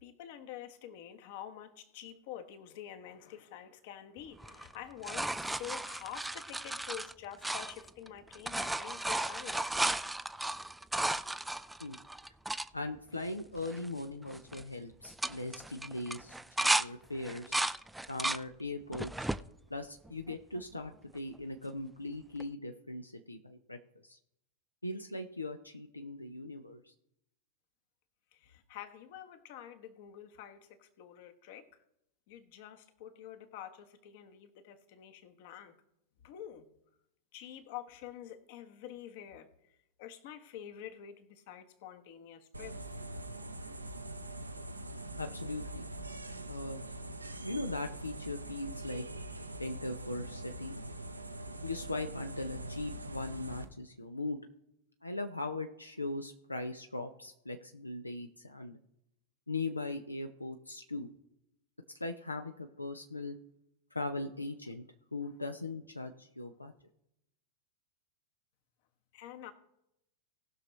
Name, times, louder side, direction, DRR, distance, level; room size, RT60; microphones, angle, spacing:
voice 1, 0.0-9.7 28.3-31.8 32.3-35.7 36.2-36.7 37.3-39.5 40.0-42.8 69.1-69.5, left 10 dB, 50° left, 8 dB, 1.2 m, -47 dB
sound 1, 4.4-8.1 8.3-12.7 13.3-13.4 13.6-14.0 14.3-14.6 15.0-16.9 17.2-18.4 18.9-19.4 20.1-20.8 22.4-22.5, right 1 dB, 5° right, 0.3 m, -34 dB
voice 2, 12.7-17.6 18.1-19.3 19.7-24.2 24.8-26.9 45.2-45.8 46.5-46.8 47.4-49.0 49.6-50.8 51.6-54.4 55.0-58.8 59.5-61.1 62.0-63.4 63.9-64.8 65.1-66.7, left 2 dB, 85° left, 6 dB, 0.7 m, -39 dB
sound 2, 42.5-53.7, right 1 dB, 80° right, 0.7 m, -43 dB
19.0 x 6.3 x 3.2 m, 0.81 s
figure-of-eight pair, 90°, 0 cm